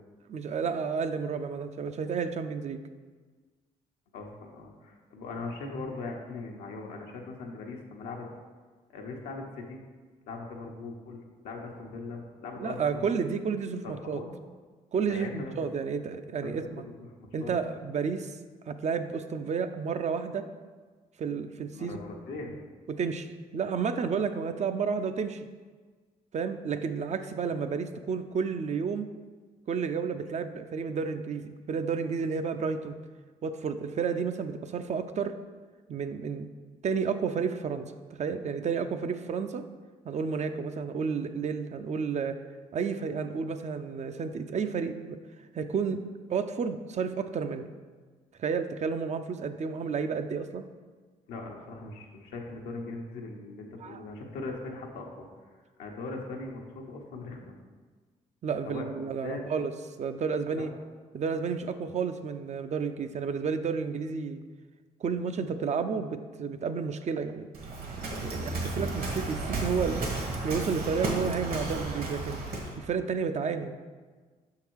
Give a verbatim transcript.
مش لا اقل من رابع، ما مش هيتأهل تشامبيونز ليج. اه اه. طب انا شايف برضه يعني اتنين من المعيار، انا شايف مثلا ان باريس لما لعبت، باريس لعبت سيتي، لعبت ليفربول، لعبت استون فيلا، لعبت لا ارسنال. كل دي كل دي ظروف طب ماتشات، كل دي ظروف لعبنا ماتشات، مثلا، يعني انت يعني بس اسمع، ظروف انت ماتشات باريس هتلاعب بوستون فيا مره واحده في ال... في مره السيزون مرتين. وتمشي. لا عامه انا بقول لك هتلعب مره واحده وتمشي، فاهم؟ لكن العكس بقى لما باريس تكون كل يوم كل جوله بتلعب فريق من الدوري الانجليزي، فرق الدوري الانجليزي اللي هي بقى برايتون، واتفورد، الفرقه دي مثلا بتبقى صارفه اكتر من من تاني اقوى فريق في فرنسا. تخيل يعني تاني اقوى فريق في فرنسا، هنقول موناكو مثلا، هنقول ليل، هنقول آه، اي فريق، هنقول مثلا سانت إيتي، اي فريق هيكون واتفورد صارف اكتر منه. تخيل تخيل هم معاهم فلوس قد ايه ومعاهم لعيبه قد ايه اصلا. لا انا بصراحه مش مش شايف ان الدوري الانجليزي اللي انت بتقوله ده، انا شايف الدوري الاسباني حتى اقوى. يعني الدوري الاسباني ماتشاته اصلا رخمه، لا سواء بال... لا لا ذهاب. خالص، الدوري الاسباني لا الدوري الاسباني مش اقوى خالص من الدوري الانجليزي. انا بالنسبه لي الدوري الانجليزي كل ماتش انت بتلعبه بت... بتقابل مشكله يعني. يعني سيبك من السيتي، السيتي هو اللي وصل للطريقه ان هو هيعمل على الدوري الانجليزي، لكن الفرق التانيه بتعاني.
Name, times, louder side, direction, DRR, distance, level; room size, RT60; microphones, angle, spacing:
voice 1, 0.3-2.8 12.6-14.2 14.9-16.8 17.3-18.4 18.7-20.5 21.2-22.0 22.9-25.4 26.3-29.1 29.7-33.0 33.4-35.3 35.9-36.5 36.8-37.8 38.2-39.6 40.1-42.4 42.7-45.2 45.5-46.0 46.3-47.7 48.4-50.6 53.8-54.0 58.4-59.7 60.0-60.7 61.1-64.4 65.0-67.5 68.0-70.1 70.4-72.4 72.8-73.8, right 5 dB, 45° right, 9 dB, 0.5 m, -31 dB
voice 2, 4.1-8.3 8.9-9.8 10.3-13.1 13.8-14.3 15.1-15.5 16.4-17.5 17.8-17.9 21.7-22.6 51.3-55.3 55.8-57.5 58.6-59.0 59.2-59.4 60.5-60.7, left 3 dB, 85° left, 0 dB, 0.9 m, -40 dB
Waves surf, 67.5-72.8, right 2 dB, 65° right, 1.4 m, -33 dB
6.2 x 3.8 x 4.6 m, 1.4 s
supercardioid pair, 60°, 16 cm